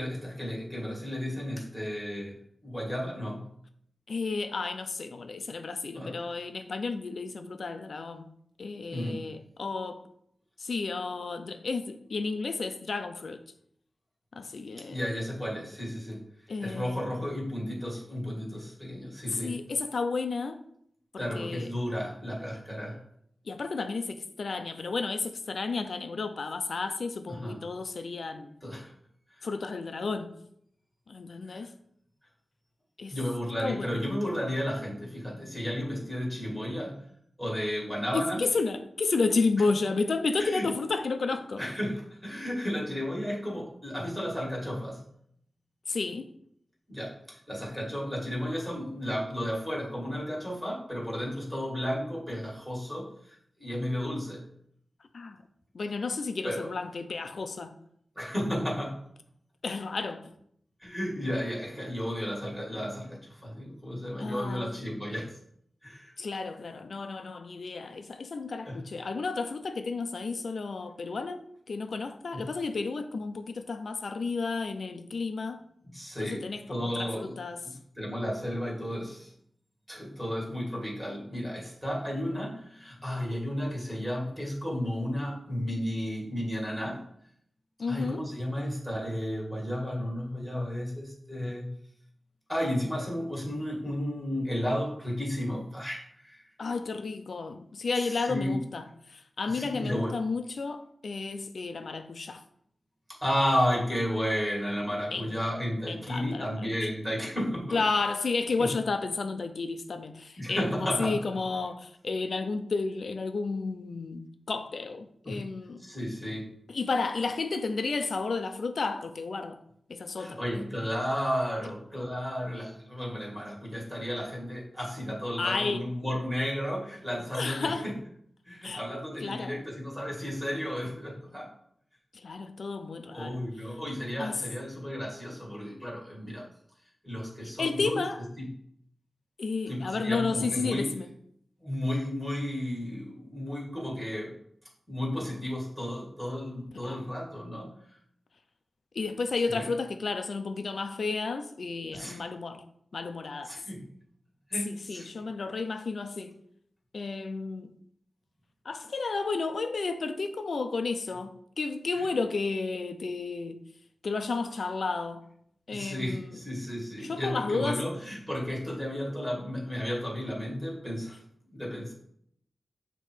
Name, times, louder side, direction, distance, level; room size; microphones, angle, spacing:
voice 1, 0.0-3.5 5.9-6.2 8.9-9.3 14.9-16.2 16.6-19.6 21.2-23.0 27.3-27.6 28.6-28.9 29.3-29.4 31.5-31.7 33.1-37.1 37.4-38.5 39.6-39.7 40.4-40.7 41.6-45.0 46.9-54.4 56.4-56.7 58.2-59.1 60.8-65.4 65.8-66.1 68.7-68.8 72.3-72.5 75.8-79.3 79.9-87.0 87.9-91.7 92.5-96.5 98.0-98.7 99.5-100.2 103.1-107.9 108.6-108.7 110.4-111.2 115.2-115.5 115.8-116.5 120.2-127.9 128.5-131.5 133.1-136.5 137.0-138.5 139.7-140.9 141.6-144.4 144.9-147.7 149.5-149.7 151.9-152.2 153.4-153.9 154.5-155.1 161.9-162.1 165.7-171.2 171.5-171.9, equal, 5° right, 2.0 m, -33 dB
voice 2, 4.1-8.3 8.6-10.0 10.6-13.4 14.4-15.0 16.5-17.0 19.4-20.6 21.1-21.7 23.5-28.6 29.4-30.3 31.1-31.7 33.0-33.2 33.6-33.9 38.1-41.6 45.9-46.3 55.1-55.4 55.7-57.7 59.6-60.3 64.2-64.7 66.2-75.6 76.2-77.6 87.8-88.3 96.6-98.8 99.1-102.4 105.1-105.4 105.8-106.7 107.7-115.8 116.7-119.6 119.9-120.4 125.4-125.8 127.3-127.8 128.6-128.8 129.2-129.5 132.2-133.4 134.2-134.4 137.4-138.2 139.4-141.1 146.7-147.0 148.9-152.6 152.9-153.5 154.7-156.3 156.9-157.7 158.7-163.6 164.0-165.3 165.7-166.4 167.0-167.9, left 4 dB, 70° left, 0.6 m, -32 dB
7.4 x 3.0 x 4.5 m
wide cardioid pair, 115°, 0 cm